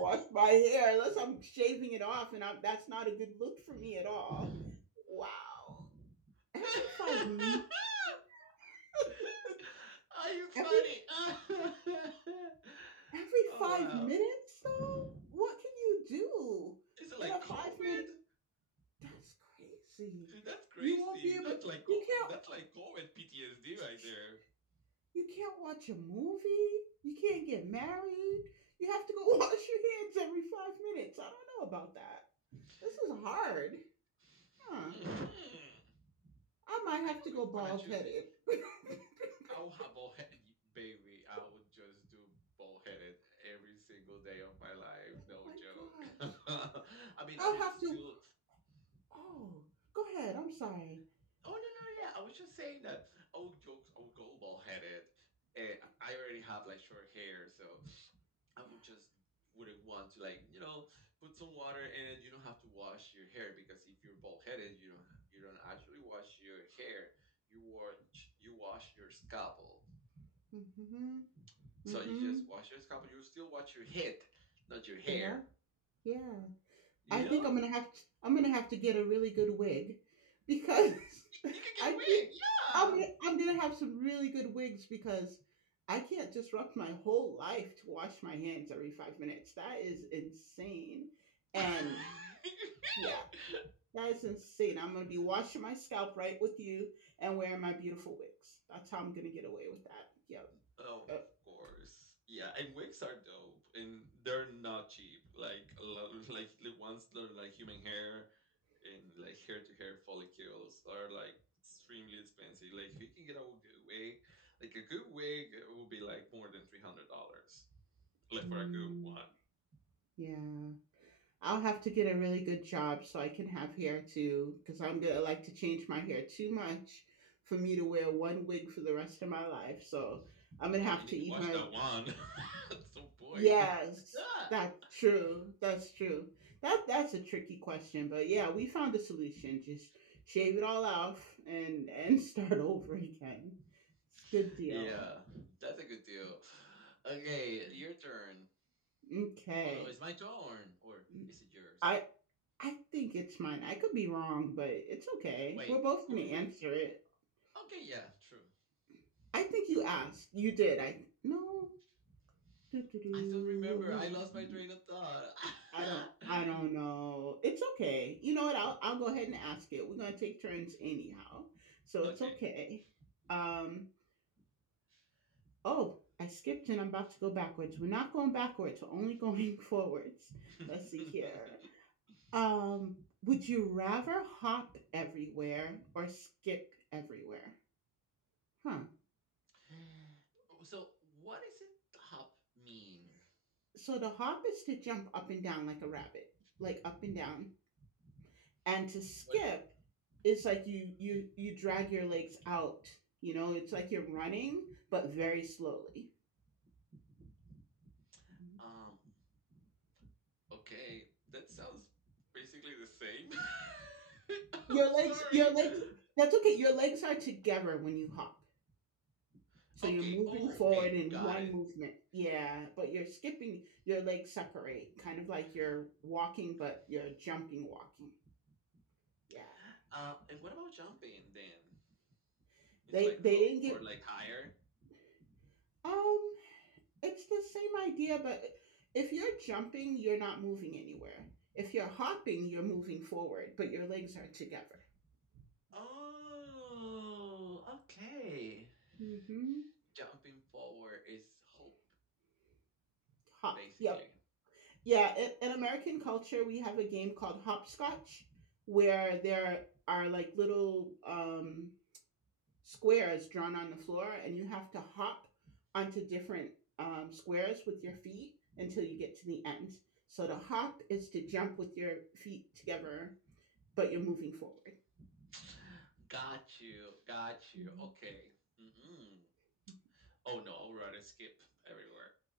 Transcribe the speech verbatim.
wash my hair unless I'm shaving it off, and I'm, that's not a good look for me at all. Wow. Have you find me? Are you funny? Every five oh, wow. minutes, though? What can you do? Is it like five minutes? That's crazy. That's crazy. You won't be able, that's like you can't, that's like COVID P T S D right there. You can't watch a movie. You can't get married. You have to go wash your hands every five minutes. I don't know about that. This is hard. Huh. Mm-hmm. I might have to go bald headed. I'll have bald headed, baby. I would just do bald headed every single day of my life. No oh joke. I mean, I'll I have still... to. Oh, go ahead. I'm sorry. Oh no no yeah. I was just saying that. Oh jokes. Oh go bald headed. And I already have like short hair, so I would just wouldn't want to like you know put some water in it. You don't have to wash your hair because if you're bald headed, you don't you don't actually wash your hair. You wash you wash your scalp. Mm-hmm. So mm-hmm. you just wash your scalp. You still wash your head, not your hair. Yeah. yeah. I know? think I'm gonna have to, I'm gonna have to get a really good wig because you can get I a wig. Yeah. I'm gonna, I'm gonna have some really good wigs because I can't disrupt my whole life to wash my hands every five minutes. That is insane. And yeah, that is insane. I'm gonna be washing my scalp right with you and wearing my beautiful wigs. That's how I'm gonna get away with that. Yeah. Oh, uh, of course. Yeah, and wigs are dope, and they're not cheap. Like like the ones that are like human hair and like hair to hair follicles are like extremely expensive. Like if you can get a good wig, like a good wig, it will be like more than three hundred dollars, like for a good one. Yeah, I'll have to get a really good job so I can have hair too, because I'm gonna like to change my hair too much for me to wear one wig for the rest of my life. So I'm gonna have to eat my that one. That's so boring. Yes, that's true. That's true. That that's a tricky question, but yeah, we found a solution. Just shave it all off and and start over again. It's a good deal. Yeah, that's a good deal. Okay, your turn. Okay. Oh, it's my turn, or is it yours? I I think it's mine. I could be wrong, but it's okay. Wait, we're both gonna answer it. Okay. Yeah. True. I think you asked. You did. I no. I don't remember. I lost my train of thought. I don't. I don't know. It's okay. You know what? I'll I'll go ahead and ask it. We're gonna take turns anyhow, so it's okay. okay. Um. Oh, I skipped and I'm about to go backwards. We're not going backwards. We're only going forwards. Let's see here. Um. Would you rather hop everywhere or skip everywhere? Huh. So what does it hop mean? So the hop is to jump up and down like a rabbit, like up and down. And to skip is like you you you drag your legs out. You know, it's like you're running, but very slowly. Um. Okay, that sounds basically the same. Your legs, Sorry. your legs. That's okay. Your legs are together when you hop. So okay. you're moving oh, forward okay. in Got one it. movement. Yeah, but you're skipping, your legs separate, kind of like you're walking, but you're jumping, walking. Yeah. Uh, and what about jumping then? It's they like they didn't get or like higher. Um, it's the same idea, but if you're jumping, you're not moving anywhere. If you're hopping, you're moving forward, but your legs are together. Oh, okay. Mm-hmm. Jumping forward is hope. Hop. Basically. Yep. Yeah, in, in American culture, we have a game called hopscotch, where there are like little um, squares drawn on the floor, and you have to hop onto different um, squares with your feet until you get to the end. So the hop is to jump with your feet together, but you're moving forward. Got you. Got you. Okay. Mm-hmm. Oh no, I'd rather skip everywhere.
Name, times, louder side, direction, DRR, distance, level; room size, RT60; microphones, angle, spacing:
voice 1, 0.0-4.5 5.1-5.8 6.5-7.6 8.6-9.1 9.4-9.5 10.6-10.9 13.1-14.4 14.6-15.0 15.3-16.7 17.2-18.0 19.0-19.3 19.6-20.3 20.8-21.5 21.9-22.3 24.0-24.1 25.1-28.4 28.8-32.2 32.5-33.8 34.6-35.0 36.7-39.5 45.4-46.2 47.4-47.9 49.1-49.6 49.9-51.0 70.5-71.2 71.8-72.4 75.1-75.4 76.1-76.5 77.1-79.9 80.5-82.2 82.7-85.4 85.9-91.0 91.5-92.0 93.0-93.2 94.0-100.0 100.3-100.5 101.1-101.2 118.4-119.2 120.2-120.7 121.0-121.1 121.4-130.2 130.6-131.6 133.3-134.0 134.5-134.7 134.9-143.5 144.3-145.0 149.1-149.9 151.1-151.3 151.8-152.0 152.6-157.0 159.3-161.7 162.7-164.1 165.7-166.0 166.3-172.8 173.3-173.8 175.6-175.9 176.2-181.6 182.3-182.9 183.2-184.6 184.9-186.6 186.9-187.5 188.6-188.9 193.7-196.2 196.6-197.5 198.7-199.6 200.2-203.0 203.2-206.0 208.4-208.6 214.7-215.8 216.2-218.3 219.8-223.6 223.9-228.1 229.3-229.5 232.9-233.7 235.8-236.7 237.0-238.5 238.9-241.2 241.5-244.6 249.0-249.6 253.4-253.5 253.8-254.0 254.6-258.2 258.7-259.6 259.9-261.7 262.6-265.1 265.7-266.5 266.8-268.3 268.6-269.8 270.1-272.4 272.7-273.1 273.8-274.5 277.6-277.9, right 7 dB, 70° right, 3 dB, 0.5 m, -37 dB
voice 2, 4.3-4.8 5.7-6.1 6.6-8.5 9.1-14.1 14.6-15.3 17.0-18.2 19.1-19.2 20.2-24.4 32.6-33.0 34.2-35.8 37.0-38.1 39.5-42.3 42.6-47.6 47.9-48.1 51.4-55.3 55.5-58.1 58.6-59.1 59.5-67.1 67.5-70.3 71.4-71.5 71.9-75.4 77.1-77.5 81.3-83.0 91.5-93.6 100.5-101.1 101.5-108.4 108.8-111.3 111.6-117.7 118.3-119.3 130.8-133.5 134.1-134.5 137.8-138.0 142.0-142.1 144.1-148.5 149.6-151.0 151.3-151.8 155.4-155.8 156.1-156.5 157.5-158.5 162.5-162.7 163.1-166.6 172.0-172.3 174.9-175.0 180.5-181.7 182.1-182.3 189.5-190.2 190.5-192.2 192.6-193.2 196.6-196.7 197.0-197.3 199.3-199.4 201.1-201.2 207.0-207.5 208.1-209.1 210.0-210.1 210.5-211.9 212.3-214.8 215.1-215.8 218.0-218.1 219.5-221.5 225.4-225.8 229.3-231.8 232.9-234.5 240.9-241.6 245.7-249.7 249.9-251.7 253.5-254.0 275.2-278.3 278.6-279.3 279.9-282.1, right 2 dB, 40° right, 4 dB, 0.9 m, -47 dB
3.0 x 2.5 x 3.5 m, 0.35 s
wide cardioid pair, 150°, 32 cm